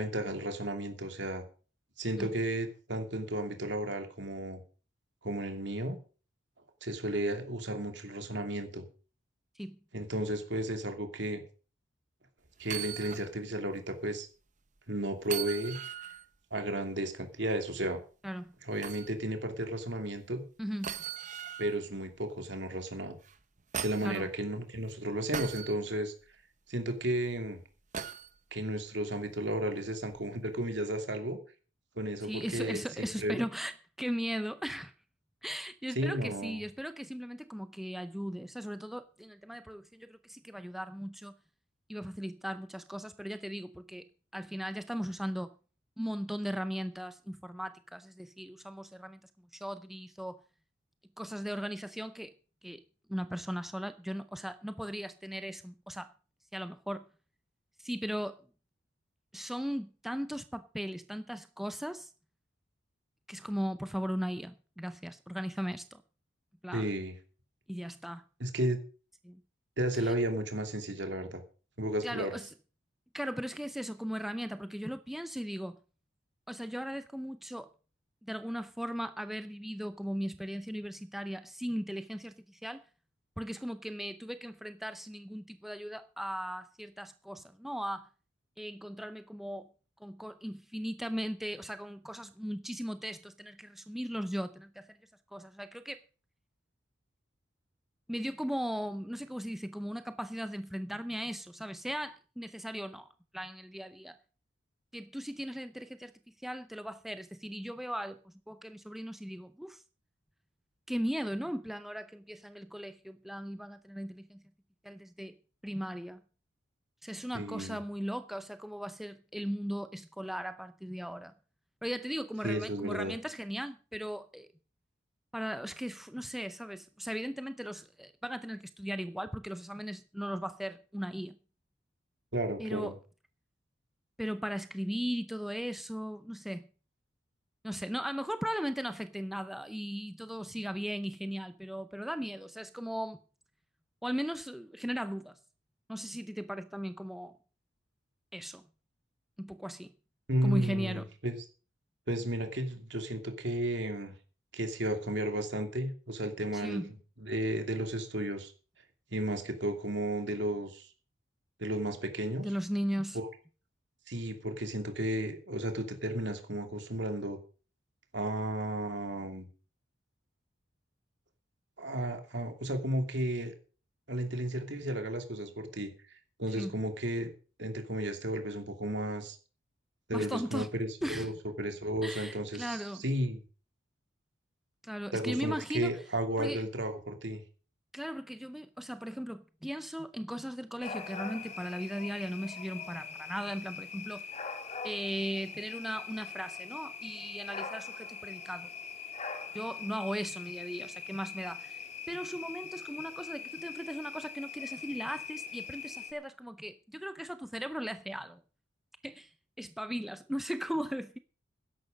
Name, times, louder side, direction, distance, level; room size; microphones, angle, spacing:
voice 1, 0.0-1.4 2.0-4.6 5.2-6.0 6.8-8.9 9.9-11.4 12.6-14.3 14.9-15.8 16.5-18.0 18.6-20.4 21.6-23.2 23.8-26.1 26.7-27.6 28.5-31.4 32.0-32.8 33.2-33.4 35.9-36.6 66.7-67.2 68.4-68.8 69.8-71.4 71.8-72.3 117.3-117.8 122.4-123.1 132.3-132.9 150.3-151.4 152.1-154.1 154.5-158.5 159.1-160.9 161.6-162.5 163.1-163.3 164.1-167.4 168.1-169.5 171.8-173.5 174.1-175.9 176.4-177.3 177.6-179.4 180.1-183.4 185.1-187.4, right 1 dB, 60° right, 2.7 m, -33 dB
Metallic ding, 12.6-13.3 13.7-13.8 15.2-16.2 18.8-19.1 20.8-21.8 23.2-24.2 25.3-25.7 27.9-28.3 30.1-30.2, right 8 dB, 40° right, 0.9 m, -39 dB
voice 2, 20.6-21.0 24.0-24.3 32.2-34.9 35.4-41.4 41.9-44.0 44.3-45.5 46.0-49.2 49.5-50.4 51.2-52.3 52.6-52.8 53.1-56.1 56.5-57.1 57.8-58.4 59.3-62.1 63.3-66.0 66.6-66.9 67.7-68.2 69.2-69.4 70.0-70.1 72.0-72.5 73.1-75.8 76.5-77.7 78.2-82.8 83.4-88.1 88.6-89.7 90.0-95.0 95.3-96.0 98.1-103.1 103.3-104.2 104.9-106.1 106.4-109.8 110.9-114.4 114.8-115.3 115.6-116.2 117.0-121.3 121.8-124.5 125.3-131.4 132.6-133.0 134.2-136.7 137.6-143.2 144.0-145.4 145.9-147.3 148.3-148.6 149.4-149.9 150.4-151.0 156.5-156.9 162.4-163.2 176.6-176.8 180.1-180.7 181.0-181.3 182.0-183.0 184.8-185.9 186.4-186.6 187.9-194.3 194.8-198.7 199.5-208.4 209.0-209.3 209.6-211.2, equal, ahead, 0.6 m, -38 dB
sound 1, 190.8-206.1, left 6 dB, 35° left, 1.9 m, -42 dB
13.0 x 11.0 x 5.3 m
head